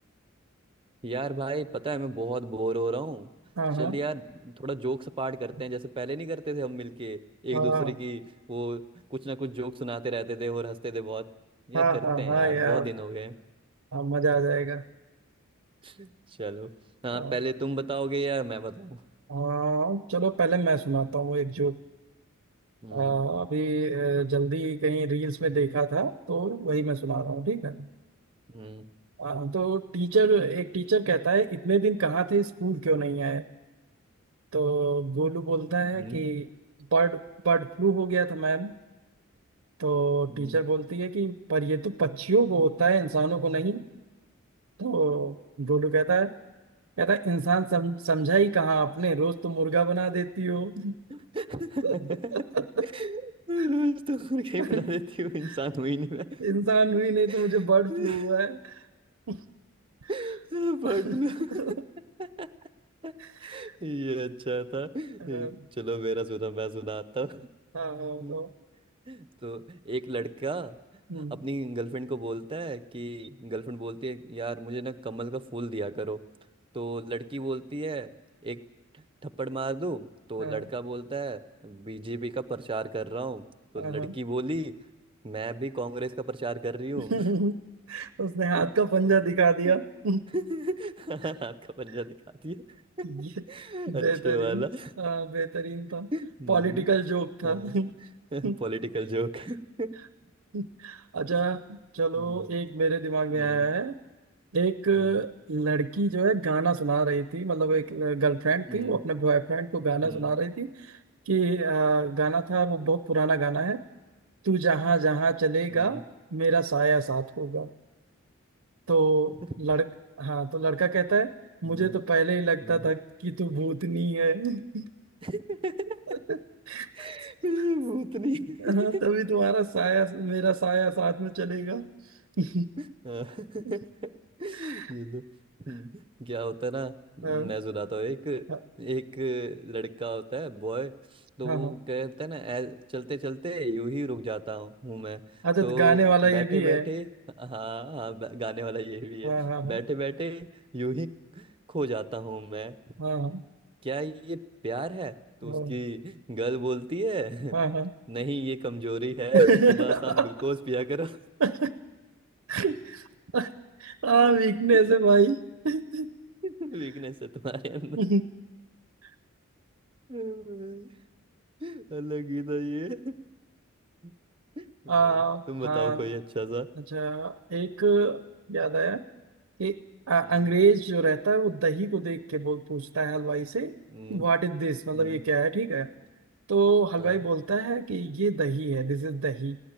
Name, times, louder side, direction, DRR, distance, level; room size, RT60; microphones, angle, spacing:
voice 1, 1.0-3.3 3.8-8.2 8.5-8.8 9.1-11.3 11.7-13.3 15.8-16.7 17.0-19.0 22.8-23.1 28.5-28.8 35.6-36.2 40.3-40.6 51.1-52.3 52.8-56.4 57.3-57.6 57.9-58.2 60.1-61.7 62.2-62.5 63.0-63.1 63.4-67.4 68.2-68.4 69.1-70.8 71.1-76.2 76.7-78.1 78.4-78.6 79.2-83.4 83.7-84.8 85.2-87.1 89.6-89.7 90.3-92.1 92.4-92.6 93.0-93.1 93.5-94.9 96.1-96.9 97.4-97.8 98.3-100.0 102.2-102.5 103.3-103.6 105.0-105.2 108.7-109.0 110.0-110.3 115.7-116.0 121.6-121.9 122.6-122.9 125.2-125.9 126.9-129.0 132.8-134.1 134.4-135.2 135.6-138.5 138.8-140.9 141.4-145.2 145.6-147.1 147.3-152.7 153.3-153.4 153.8-155.2 155.4-157.5 158.1-161.2 166.4-168.0 170.1-170.9 171.6-173.1 174.0-174.1 174.6-175.2 175.5-176.7 180.2-180.5 183.9-184.2 184.9-185.2 187.0-187.2, right 2 dB, 25° right, 12 dB, 0.8 m, -33 dB
voice 2, 3.6-4.0 7.5-7.9 11.7-12.9 13.9-14.8 17.1-17.3 19.3-21.8 22.9-27.9 29.2-33.4 34.5-36.5 36.9-38.7 39.8-43.8 44.8-46.3 47.0-50.9 51.8-51.9 52.3-52.6 54.6-54.9 56.4-58.8 59.3-59.4 60.8-61.1 61.6-61.7 63.2-63.7 65.2-65.6 67.7-68.5 71.1-71.4 80.4-80.6 83.8-84.1 87.1-87.6 87.9-90.2 93.0-94.6 95.0-96.1 96.5-97.9 98.4-98.6 100.5-104.0 104.5-111.0 111.3-113.8 114.4-116.0 116.3-117.7 118.9-119.9 120.2-121.3 121.6-124.9 126.1-126.4 126.7-126.9 128.6-131.9 132.4-132.7 133.7-133.8 134.5-134.9 137.2-137.5 138.5-138.6 141.4-141.7 145.4-146.8 149.2-149.8 153.0-153.4 155.4-155.7 157.5-157.9 159.5-160.3 161.4-161.8 162.5-163.1 163.3-163.5 163.8-165.4 165.6-166.1 168.0-168.3 174.9-176.0 176.9-178.2 178.5-179.0 179.6-179.8 180.1-183.8 184.1-185.9 186.5-189.6, right 4 dB, 90° right, 12 dB, 0.7 m, -26 dB
20.0 x 17.0 x 8.9 m, 1.2 s
head